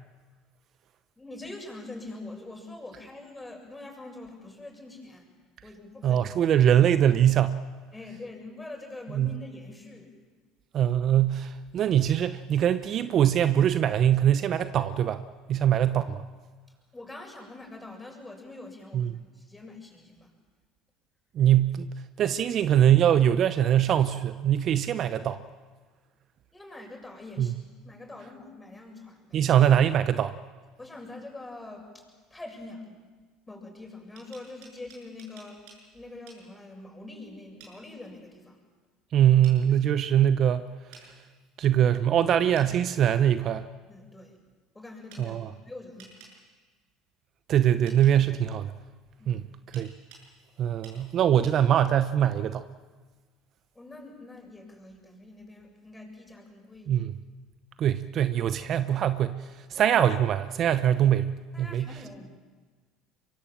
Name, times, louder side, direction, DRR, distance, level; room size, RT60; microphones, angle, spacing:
voice 1, 1.2-5.3 5.6-6.2 7.9-10.1 16.9-20.3 26.5-27.6 27.8-29.5 30.8-33.0 33.5-35.6 35.9-38.6 43.9-44.4 44.7-45.4 45.7-46.1 49.2-49.5 53.7-57.0 59.7-59.8 61.5-62.4, left 2 dB, 15° left, 3 dB, 7.5 m, -44 dB
voice 2, 6.0-7.6 9.1-9.3 10.7-16.3 18.9-19.2 21.3-21.9 22.2-25.4 27.4-27.5 29.3-30.4 39.1-40.7 41.6-43.7 45.2-45.5 47.5-48.7 49.3-49.9 50.6-52.6 56.9-57.1 57.8-61.9, right 10 dB, 50° right, 12 dB, 0.9 m, -23 dB
sound 1, 34.0-35.8 36.3-36.4 37.6-37.8 39.4-39.6 40.9-41.1 42.5-42.7 45.1-45.2 46.0-46.3 47.9-48.1 49.7-50.3 50.8-51.0 51.4-51.6, right 5 dB, 75° right, 6.8 m, -51 dB
24.0 x 23.5 x 7.6 m, 1.4 s
hypercardioid pair, 70°, 0 cm